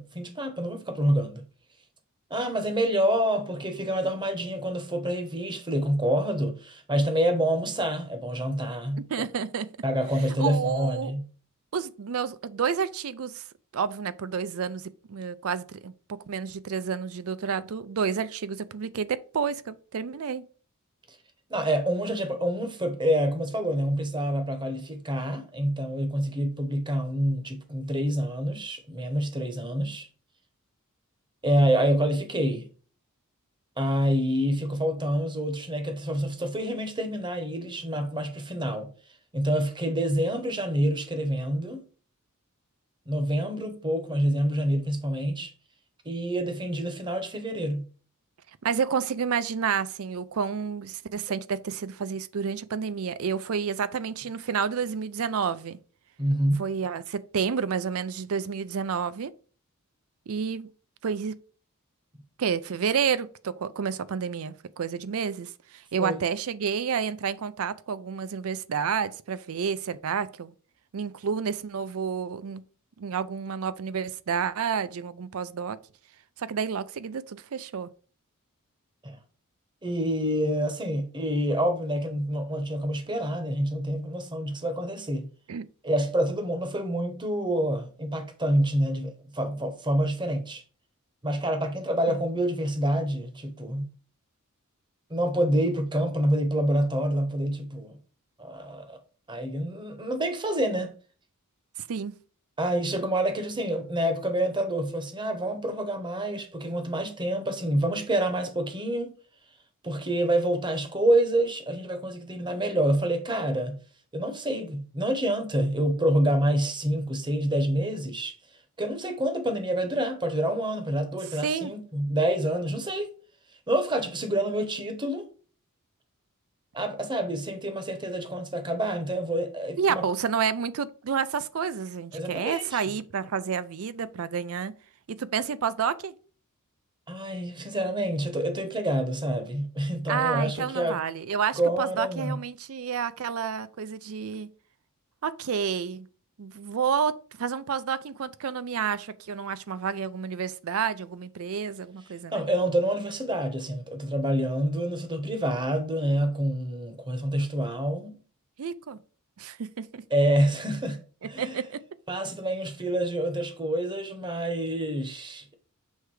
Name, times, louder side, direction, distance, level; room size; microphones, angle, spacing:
voice 1, 0.0-1.4 2.3-9.0 9.8-11.3 21.5-30.1 31.4-32.7 33.8-38.9 39.3-41.8 43.1-45.5 46.0-47.8 56.2-56.6 66.0-66.2 79.0-79.2 79.8-85.3 85.8-90.6 91.2-93.9 95.1-98.0 98.4-99.0 99.3-100.9 102.6-109.1 109.8-113.8 114.1-118.3 118.8-123.1 123.7-125.3 126.7-130.0 132.1-132.8 137.1-141.0 141.6-142.4 152.3-158.2 160.1-161.6 162.1-165.5, right 1 dB, 20° right, 0.9 m, -27 dB
voice 2, 9.1-9.7 10.4-11.1 11.7-13.4 13.7-20.4 48.6-55.8 56.6-59.3 60.3-60.7 61.0-61.4 62.4-70.5 70.9-72.6 73.0-75.8 76.4-77.9 85.5-85.7 92.1-92.2 101.9-102.1 121.4-121.7 129.8-134.7 135.2-136.1 140.1-144.5 145.2-146.1 146.4-152.4 158.6-159.0 159.4-160.0 161.4-161.8, right 6 dB, 70° right, 0.4 m, -30 dB
6.4 x 3.3 x 4.7 m
head